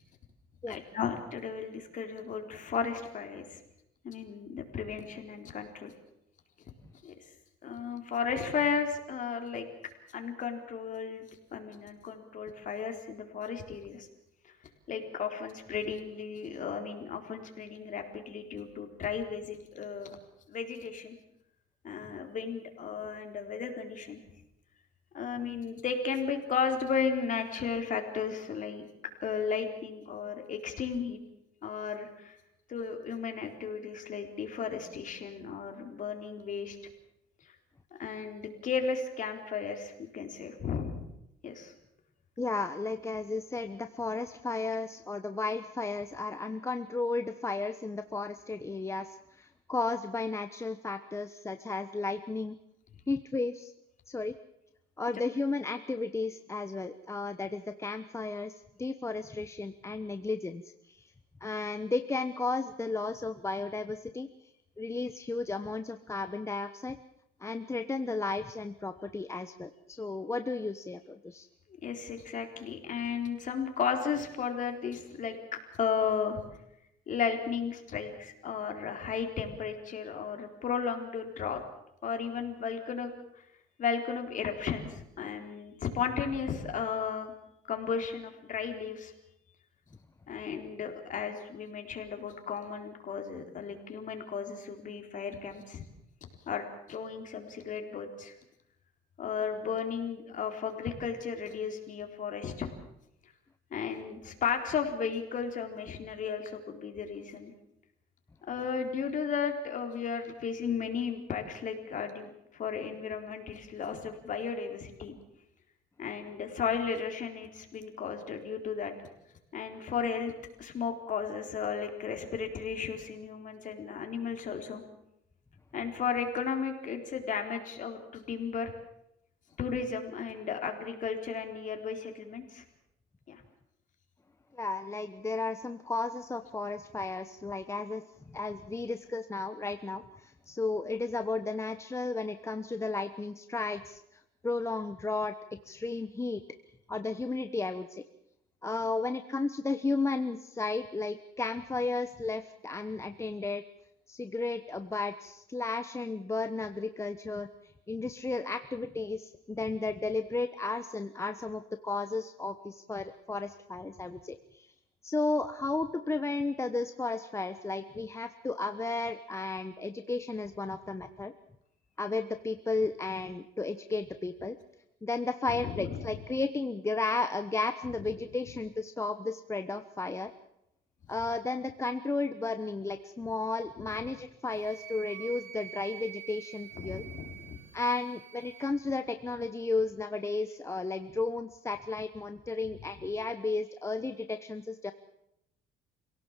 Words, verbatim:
Right now, today we'll discuss about forest fires. I mean, the prevention and control. Yes, uh, forest fires are like uncontrolled. I mean, uncontrolled fires in the forest areas, like often spreading. Uh, I mean, often spreading rapidly due to dry veget- uh, vegetation, uh, wind, uh, and uh, weather condition. I mean, they can be caused by natural factors like uh, lightning or extreme heat, or through human activities like deforestation or burning waste and careless campfires, we can say. Yes. Yeah, like as you said, the forest fires or the wildfires are uncontrolled fires in the forested areas caused by natural factors such as lightning, heat waves, sorry, or Yep. the human activities as well. Uh, that is the campfires, deforestation, and negligence. And they can cause the loss of biodiversity, release huge amounts of carbon dioxide, and threaten the lives and property as well. So, what do you say about this? Yes, exactly. And some causes for that is like uh, lightning strikes or high temperature or prolonged drought or even volcano volcano eruptions and spontaneous uh, combustion of dry leaves, and uh, as we mentioned about common causes uh, like human causes would be fire camps or throwing some cigarette butts or burning of agriculture reduced near forest, and sparks of vehicles or machinery also could be the reason. Uh, due to that, uh, we are facing many impacts like uh, due for environment is loss of biodiversity, and soil erosion it's been caused due to that, and for health smoke causes uh, like respiratory issues in humans and animals also, and for economic it's a damage of, to timber, tourism, and uh, agriculture and nearby settlements. Yeah. Yeah, like there are some causes of forest fires, like as is, as we discuss now, right now. So it is about the natural when it comes to the lightning strikes, prolonged drought, extreme heat, or the humidity, I would say. Uh, when it comes to the human side, like campfires left unattended, cigarette butts, slash and burn agriculture, industrial activities, then the deliberate arson are some of the causes of these for- forest fires, I would say. So how to prevent uh, this forest fires? Like we have to aware, and education is one of the method. Aware the people and to educate the people. Then the fire breaks, like creating gra- uh, gaps in the vegetation to stop the spread of fire. Uh, then the controlled burning, like small managed fires to reduce the dry vegetation fuel. And when it comes to the technology use nowadays, uh, like drones, satellite monitoring, and A I based early detection systems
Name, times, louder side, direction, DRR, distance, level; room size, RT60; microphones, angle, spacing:
voice 1, 0.7-3.6 4.0-5.9 7.0-7.1 7.6-9.7 10.1-11.3 11.5-14.1 14.9-20.2 20.5-21.1 21.8-24.2 25.1-28.9 29.2-31.2 31.6-32.4 32.7-36.8 38.0-41.0 41.4-41.7 71.8-76.4 77.1-81.6 82.0-83.1 83.8-87.3 87.7-89.1 90.3-95.8 96.5-98.4 99.2-102.7 103.7-107.5 108.5-112.2 112.5-115.1 116.0-118.9 119.5-120.3 120.6-124.8 125.7-128.7 129.6-132.6 133.3-133.4 175.5-176.1 186.7-187.6, left 6 dB, 50° left, 4 dB, 4.1 m, -34 dB
voice 2, 42.4-52.6 53.1-53.7 54.1-54.3 55.0-58.5 58.8-61.1 61.4-64.3 64.8-67.0 67.4-71.5 134.5-138.0 138.3-144.0 144.4-145.3 145.6-146.4 146.9-148.0 148.6-153.6 154.1-157.5 157.9-164.7 165.0-171.3 172.0-174.6 175.0-180.3 181.1-187.1 187.7-194.9, left 3 dB, 15° left, 8 dB, 1.1 m, -34 dB
Wind instrument woodwind instrument, 184.6-188.7, right 16 dB, 85° right, 4.3 m, -46 dB
27.5 x 17.5 x 7.5 m, 0.79 s
cardioid pair, 110°, 17 cm